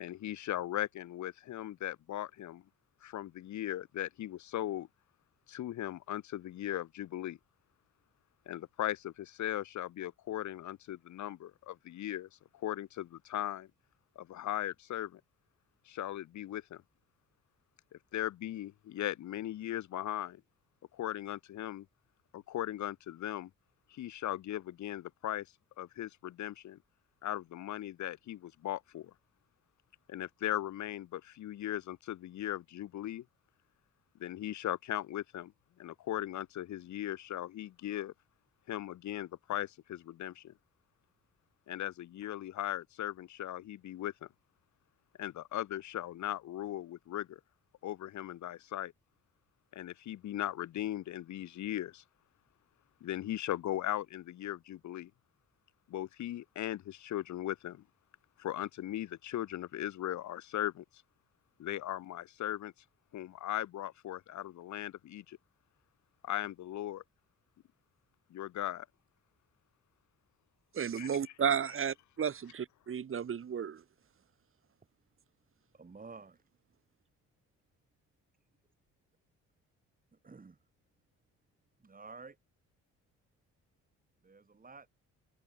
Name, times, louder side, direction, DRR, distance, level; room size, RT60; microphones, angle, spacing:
voice 1, 0.0-2.6 3.0-4.9 5.5-7.4 8.5-12.3 12.5-13.7 14.1-15.2 15.9-16.8 18.1-20.4 20.9-21.9 22.3-23.5 23.9-25.5 25.8-26.8 27.2-29.1 30.1-33.2 34.2-35.5 35.8-38.1 38.7-40.5 41.7-44.3 45.2-47.4 47.8-48.9 49.7-52.0 53.0-55.1 55.9-57.8 58.4-60.8 61.6-62.7 63.1-65.4 66.2-67.0 68.3-68.8 71.0-71.3, left 13 dB, 70° left, 1.4 m, -38 dB
voice 2, 70.7-73.8, right 7 dB, 45° right, 1.8 m, -33 dB
voice 3, 75.7-76.4 80.2-80.6 81.8-82.4 84.2-84.9, right 4 dB, 30° right, 4.9 m, -51 dB
open air
cardioid pair, 90°, 30 cm